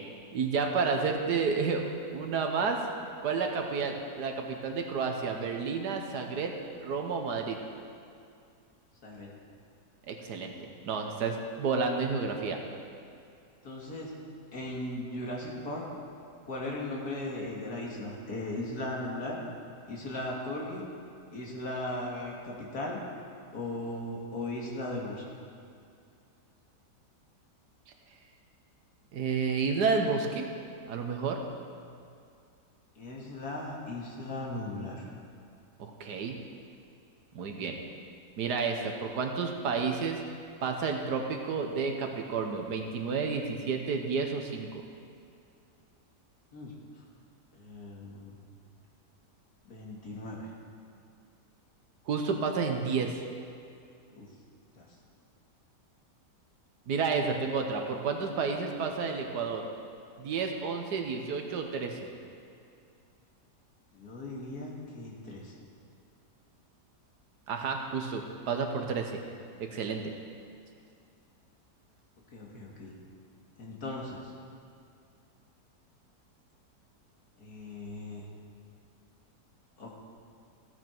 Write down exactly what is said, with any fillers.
Y ya para hacerte una más, ¿cuál es la capital, la capital de Croacia? ¿Berlina, Zagreb, Roma o Madrid? Zagreb. Excelente. No, estás volando en geografía. Entonces, en Jurassic Park, ¿cuál era el nombre de, de la isla? Eh, ¿Isla Lunar, Isla Corgi, Isla Capital o, o Isla de Luz? Eh, Isla del Bosque, a lo mejor. Es la Isla Lunar. Ok, muy bien. Mira esta, ¿por cuántos países pasa el trópico de Capricornio? ¿veintinueve, diecisiete, diez o cinco? veintinueve. Justo pasa en diez. Mira esta, tengo otra. ¿Por cuántos países pasa el Ecuador? ¿diez, once, dieciocho o trece? Yo diría que trece. Ajá, justo, pasa por trece. Excelente. Ok, ok, ok. Entonces, eh, oh,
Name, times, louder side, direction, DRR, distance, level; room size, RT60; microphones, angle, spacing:
voice 1, 0.3-2.8 3.2-7.6 10.1-12.6 29.1-30.5 30.9-31.4 35.8-36.4 37.3-37.8 38.4-40.2 40.6-44.8 52.1-53.2 56.9-59.7 60.2-62.0 67.5-69.2 69.6-70.1, right 5 dB, 75° right, 3 dB, 1.6 m, -31 dB
voice 2, 13.6-14.1 14.5-15.8 16.4-19.4 19.9-20.8 21.3-23.0 23.5-25.2 33.0-35.1 46.5-46.7 47.5-48.3 49.7-50.5 54.1-54.3 54.7-54.9 63.9-65.5 72.3-72.9 73.6-74.3 77.4-78.2 79.8-79.9, left 1 dB, 65° left, -3 dB, 2.4 m, -37 dB
15.5 x 8.7 x 4.6 m, 2.4 s
omnidirectional pair, 1.8 m